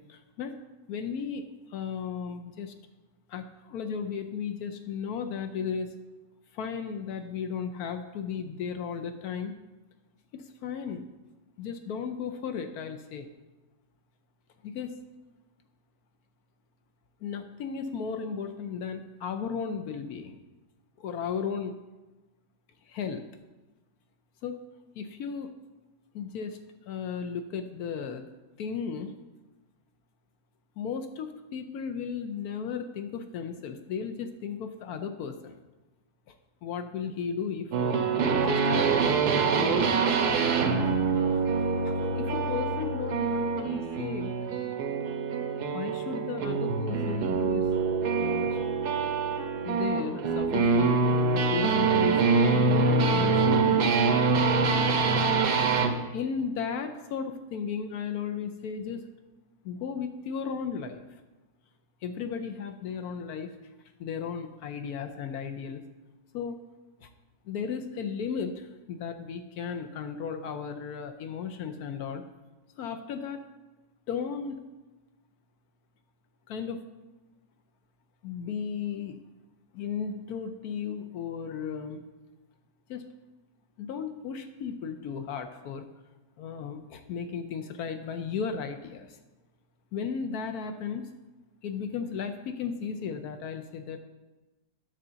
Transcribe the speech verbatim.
But when we um, just acknowledge or when we just know that it is fine that we don't have to be there all the time, it's fine. Just don't go for it, I'll say. Because nothing is more important than our own well being or our own health. So, if you just uh, look at the thing, most of the people will never think of themselves, they'll just think of the other person. What will he do if, if a person don't feel safe? Why should the other person who is uh, there suffer from the person who is in that sort of thinking? I'll always say just go with your own life. Everybody have their own life, their own ideas and ideals. So there is a limit that we can control our uh, emotions and all. So after that, don't kind of be intuitive or um, just don't push people too hard for um, making things right by your ideas. When that happens, it becomes life becomes easier. That I'll say that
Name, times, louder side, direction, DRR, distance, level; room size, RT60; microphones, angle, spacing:
voice 1, 0.1-0.6 0.9-2.7 3.3-6.0 6.5-9.5 10.3-11.1 11.6-13.3 14.6-14.9 17.2-20.4 21.0-21.7 22.8-23.3 24.4-24.6 24.9-25.5 26.1-26.6 26.9-28.2 28.6-29.2 30.8-35.6 36.6-39.8 40.7-41.0 41.8-44.4 45.7-47.7 48.2-48.6 49.6-51.1 51.3-54.2 55.7-55.8 56.1-59.0 59.6-61.2 62.0-63.6 64.0-65.8 66.3-66.6 67.0-67.1 67.4-72.2 72.8-73.4 74.1-74.6 76.5-76.8 78.2-79.2 79.7-82.0 82.9-83.0 83.8-85.8 86.4-89.2 89.9-91.1 91.6-94.0, left 6 dB, 70° left, 7 dB, 1.0 m, -35 dB
sound 1, 37.7-56.0, right 4 dB, 65° right, 1.3 m, -25 dB
9.8 x 3.9 x 6.8 m, 1.1 s
omnidirectional pair, 2.0 m